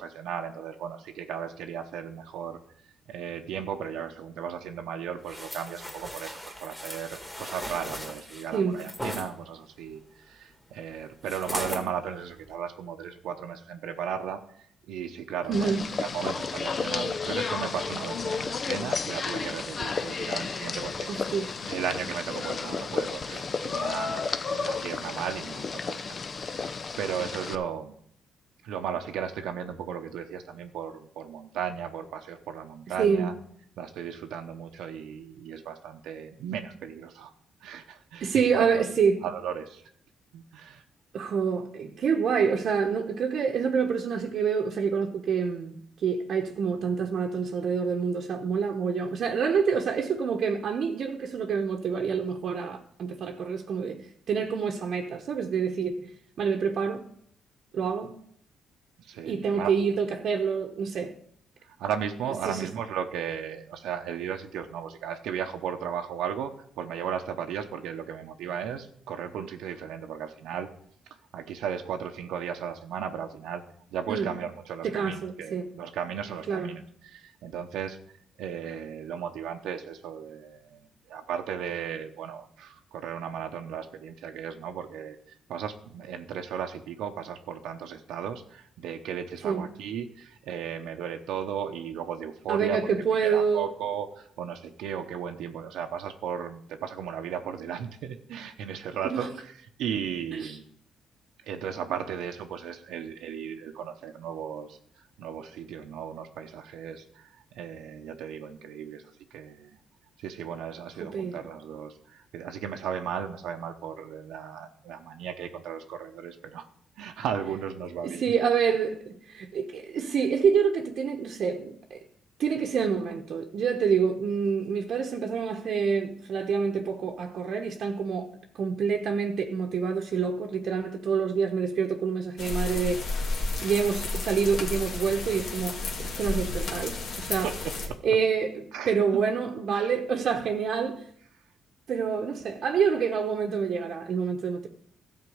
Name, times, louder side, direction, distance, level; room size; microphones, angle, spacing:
voice 1, 0.0-2.6 3.1-14.4 14.9-15.7 16.0-21.1 21.7-27.9 28.6-33.3 33.8-37.3 37.6-38.8 39.2-39.8 40.3-40.8 59.1-59.7 61.8-70.7 71.3-73.6 73.9-78.0 78.4-100.6 101.5-104.8 105.2-107.3 107.5-109.0 109.3-109.8 110.2-116.7 117.0-118.3 120.0-120.1 136.4-136.5 137.4-138.0 138.7-138.9 139.7-139.9, right 8 dB, 85° right, 0.8 m, -36 dB
sound 1, 5.3-9.3 11.2-11.9 12.4-12.5, equal, 5° left, 2.0 m, -37 dB
voice 2, 8.5-8.8 15.5-16.0 21.1-21.6 33.0-33.3 38.2-39.2 41.1-56.1 56.4-57.1 57.7-58.1 59.3-61.1 62.5-62.7 74.1-74.3 74.8-75.7 76.5-76.8 89.4-89.7 92.5-93.8 99.0-99.3 100.3-100.6 111.0-111.4 118.0-122.0 122.4-128.3 128.6-133.0 133.6-135.9 136.2-137.5 138.0-141.1 141.9-144.7, right 6 dB, 65° right, 1.0 m, -27 dB
sound 2, 15.5-27.6, left 4 dB, 40° left, 0.7 m, -32 dB
sound 3, 132.4-137.9, left 3 dB, 65° left, 1.8 m, -32 dB
13.0 x 4.5 x 7.8 m
cardioid pair, 90°, 0 cm